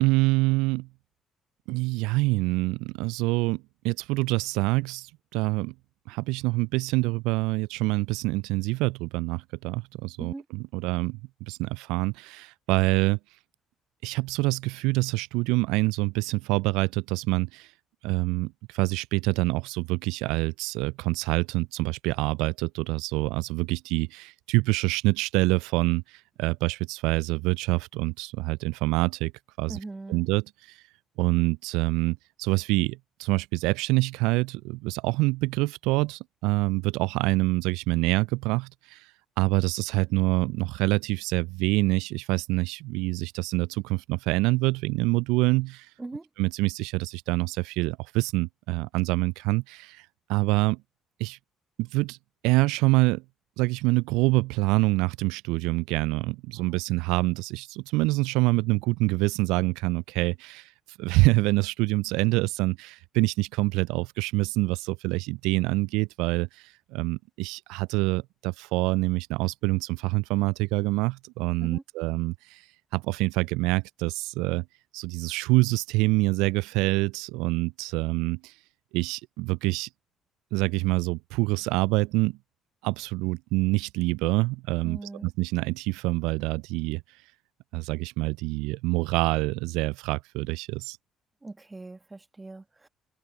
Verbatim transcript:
Hm, jein. Also, jetzt, wo du das sagst, da habe ich noch ein bisschen darüber jetzt schon mal ein bisschen intensiver drüber nachgedacht, also Mhm. hm, oder ein bisschen erfahren, weil ich habe so das Gefühl, dass das Studium einen so ein bisschen vorbereitet, dass man, ähm, quasi später dann auch so wirklich als, äh, Consultant zum Beispiel arbeitet oder so. Also, wirklich die typische Schnittstelle von, äh, beispielsweise Wirtschaft und halt Informatik quasi Mhm. verbindet. Und, ähm, so wie zum Beispiel Selbstständigkeit ist auch ein Begriff dort, ähm, wird auch einem, sage ich mal, näher gebracht. Aber das ist halt nur noch relativ sehr wenig. Ich weiß nicht, wie sich das in der Zukunft noch verändern wird wegen den Modulen. Und Mhm. ich bin mir ziemlich sicher, dass ich da noch sehr viel auch Wissen, äh, ansammeln kann. Aber ich würde eher schon mal, sage ich mal, eine grobe Planung nach dem Studium gerne so ein bisschen haben, dass ich so zumindest schon mal mit einem guten Gewissen sagen kann: „Okay, wenn das Studium zu Ende ist, dann bin ich nicht komplett aufgeschmissen, was so vielleicht Ideen angeht“, weil, ähm, ich hatte davor nämlich eine Ausbildung zum Fachinformatiker gemacht und, Mhm. ähm, habe auf jeden Fall gemerkt, dass, äh, so dieses Schulsystem mir sehr gefällt und, ähm, ich wirklich, sage ich mal, so pures Arbeiten absolut nicht liebe, ähm, Mhm. besonders nicht in I T-Firmen, weil da die, äh, sage ich mal, die Moral sehr fragwürdig ist. Okay, verstehe.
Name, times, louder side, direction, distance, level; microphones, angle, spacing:
voice 1, 0.0-0.9 1.7-5.7 6.1-13.2 14.0-17.7 18.0-29.3 29.6-29.8 30.1-30.8 31.2-39.1 39.4-45.9 46.4-50.8 51.2-51.4 51.8-52.2 52.4-53.2 53.6-60.7 61.0-72.6 72.9-74.6 74.9-78.5 78.9-79.9 80.5-82.4 82.8-87.0 87.7-91.0, right 23 dB, 70° right, 0.4 m, -26 dB
voice 2, 29.7-30.2 46.0-46.3 56.6-56.7 71.6-71.8 84.8-85.3 91.4-92.9, right 2 dB, 20° right, 1.3 m, -40 dB
hypercardioid pair, 50°, 0 cm